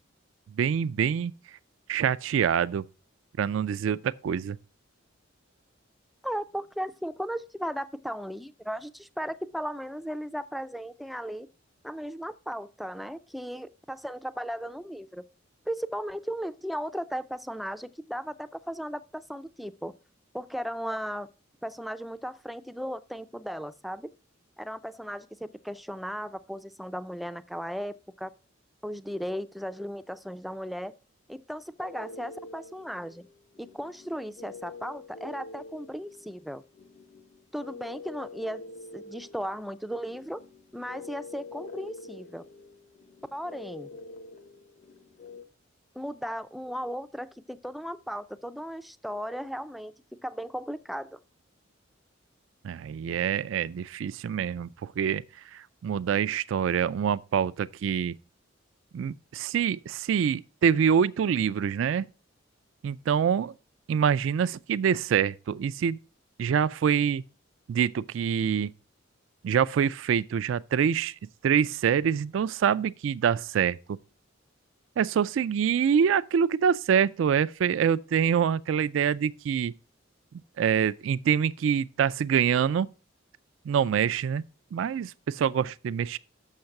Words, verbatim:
bem, bem chateado, para não dizer outra coisa. É, porque assim, quando a gente vai adaptar um livro, a gente espera que pelo menos eles apresentem ali a mesma pauta, né, que está sendo trabalhada no livro. Principalmente um livro, tinha outra até personagem que dava até para fazer uma adaptação do tipo, porque era uma personagem muito à frente do tempo dela, sabe? Era uma personagem que sempre questionava a posição da mulher naquela época, os direitos, as limitações da mulher. Então, se pegasse essa personagem e construísse essa pauta, era até compreensível. Tudo bem que não ia destoar muito do livro, mas ia ser compreensível. Porém, mudar uma outra que tem toda uma pauta, toda uma história, realmente fica bem complicado. Aí é, é difícil mesmo, porque mudar a história, uma pauta que. hum, Se, se teve oito livros, né? Então, imagina-se que dê certo. E se já foi dito que já foi feito já três, três séries, então sabe que dá certo. É só seguir aquilo que dá certo. É, fe- eu tenho aquela ideia de que é, em time que tá se ganhando, não mexe, né? Mas o pessoal gosta de mexer.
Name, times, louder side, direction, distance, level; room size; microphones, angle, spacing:
voice 1, 0.6-1.3 1.9-2.8 3.4-4.6 52.6-55.2 55.5-58.1 58.9-62.1 62.8-63.5 63.9-66.0 66.4-67.2 67.7-68.7 69.4-71.1 71.4-74.0 75.0-79.7 80.3-82.9 83.7-84.4 84.7-86.2, right 7 dB, 80° right, 0.3 m, -25 dB
voice 2, 6.2-11.5 11.8-15.2 15.7-19.9 20.3-21.3 21.6-24.1 24.6-28.3 28.8-30.9 31.3-33.3 33.6-36.6 37.5-38.6 38.9-40.4 40.7-42.4 43.3-43.9 46.0-51.2, equal, ahead, 0.3 m, -36 dB
sound 1, 31.8-45.4, left 3 dB, 40° left, 0.7 m, -46 dB
6.5 x 6.4 x 5.7 m
head